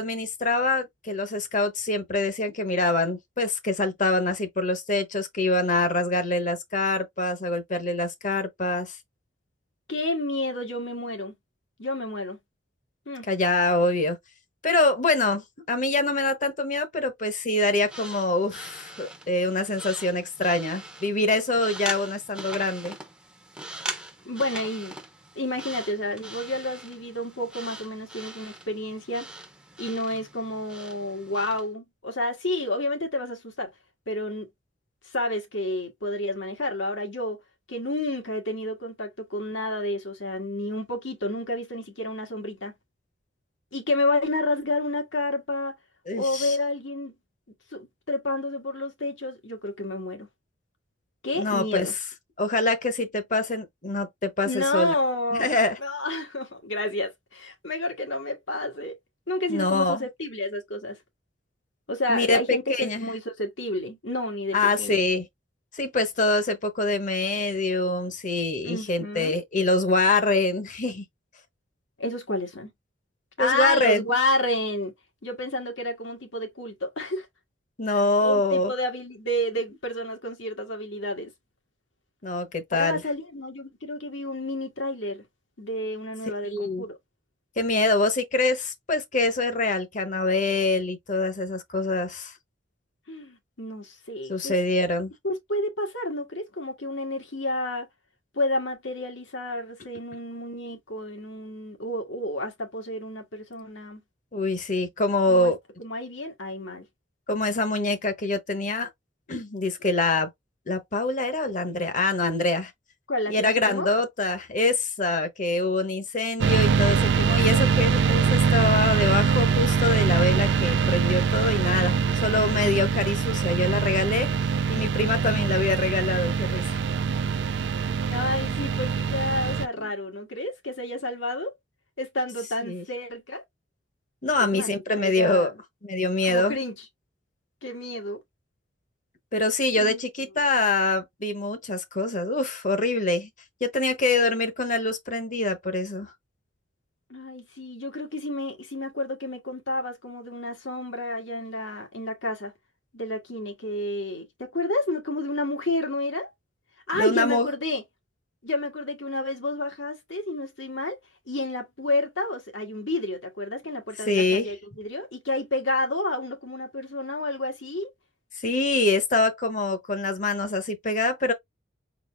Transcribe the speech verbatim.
administraba, que los scouts siempre decían que miraban, pues que saltaban así por los techos, que iban a rasgarle las carpas, a golpearle las carpas. Qué miedo, yo me muero, yo me muero. Mm. Calla, obvio. Pero bueno, a mí ya no me da tanto miedo, pero pues sí daría como uf, eh, una sensación extraña. Vivir eso ya uno estando grande. Bueno, y imagínate, o sea, si vos ya lo has vivido un poco, más o menos tienes una experiencia y no es como wow. O sea, sí, obviamente te vas a asustar, pero sabes que podrías manejarlo. Ahora yo, que nunca he tenido contacto con nada de eso, o sea, ni un poquito, nunca he visto ni siquiera una sombrita. Y que me vayan a rasgar una carpa o ver a alguien trepándose por los techos, yo creo que me muero. ¿Qué No, miedo? Pues, ojalá que si te pasen, no te pases sola. No, no, gracias. Mejor que no me pase. Nunca he sido como No, susceptible a esas cosas. O sea, ni de hay gente que es pequeña. muy susceptible. No, ni de Ah, pequeña. sí. Sí, pues todo ese poco de mediums y, y Ujú. gente, y los Warren. ¿Esos cuáles son? Los Ah, los Warren. Warren. Yo pensando que era como un tipo de culto o un tipo No, de, habili- de, de personas con ciertas habilidades. no, ¿qué Ahora va a tal? salir, ¿no? Yo creo que vi un mini tráiler de una nueva del Sí. Conjuro. Qué miedo. ¿Vos sí crees, pues, que eso es real, que Anabel y todas esas cosas No sé, pues, sucedieron? pues puede pasar, ¿no crees? Como que una energía pueda materializarse en un muñeco, en un, o, o hasta poseer una persona. Uy, sí, Como, como, es- como hay bien, hay mal. como esa muñeca que yo tenía, que la, la Paula era o la Andrea. Ah, no, Andrea. ¿Cuál, la Y que era se quemó? grandota, esa, que hubo un incendio y todo se quemó. Y eso que eso estaba debajo justo de la vela que prendió todo y nada. Solo medio carisucia. Yo la regalé y mi prima también la había regalado. Qué risa. Ay, sí, porque ya, o sea, raro, ¿no crees? Que se haya salvado estando tan Sí. cerca. No, a Pues mí siempre mágico, me o dio, sea, me dio como miedo. cringe. Qué miedo. Pero sí, yo de No. chiquita vi muchas cosas. Uf, horrible. Yo tenía que dormir con la luz prendida por eso. Ay, sí, yo creo que sí me, sí me acuerdo que me contabas como de una sombra allá en la, en la casa de la Kine, que, ¿te acuerdas? ¿No? Como de una mujer, ¿no era? De Ay, ya una me mujer. acordé. Ya me acordé que una vez vos bajaste, si no estoy mal, y en la puerta, o sea, hay un vidrio, ¿te acuerdas que en la puerta de la calle Sí, hay un vidrio? Y que hay pegado a uno como una persona o algo así. sí, estaba como con las manos así pegadas, pero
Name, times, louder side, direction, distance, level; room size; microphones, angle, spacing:
voice 1, 0.0-9.0 13.3-14.2 14.6-23.0 46.1-46.6 51.3-51.9 52.4-54.9 55.4-55.8 59.5-60.1 62.1-63.0 64.5-65.3 65.7-71.0 73.4-74.0 77.8-78.7 82.2-83.0 86.5-86.8 87.6-92.3 94.3-95.1 104.3-105.6 107.3-108.9 109.3-110.3 110.7-112.7 113.3-124.3 124.7-126.8 129.8-129.9 132.6-132.8 134.2-135.5 135.8-136.6 139.3-143.3 143.6-146.1 156.9-157.5 164.1-164.5 168.4-171.3, left 2 dB, 45° left, 1.0 m, -25 dB
voice 2, 9.9-11.3 11.8-12.4 13.1-13.3 24.3-25.0 25.4-29.3 29.8-33.7 34.1-34.5 35.1-37.4 37.7-42.7 43.7-45.7 46.2-47.1 47.7-50.3 51.2-51.9 54.5-55.5 55.8-58.9 59.3-61.0 61.9-65.0 68.6-69.4 72.0-72.7 73.4-74.9 75.2-77.3 77.9-78.0 78.2-81.3 82.8-85.2 85.6-87.0 93.1-94.5 95.2-97.9 98.3-104.0 105.3-105.5 105.8-106.8 113.1-113.9 128.1-131.5 132.0-133.4 134.4-135.5 136.2-136.9 137.6-138.2 139.8-140.0 147.1-152.5 152.9-156.3 156.9-157.8 158.4-161.0 161.3-167.9, left 1 dB, 80° left, 1.8 m, -30 dB
sound 1, 17.8-31.7, right 2 dB, 5° right, 0.7 m, -41 dB
sound 2, 116.4-129.7, right 6 dB, 65° right, 0.4 m, -23 dB
4.1 x 2.5 x 3.4 m
head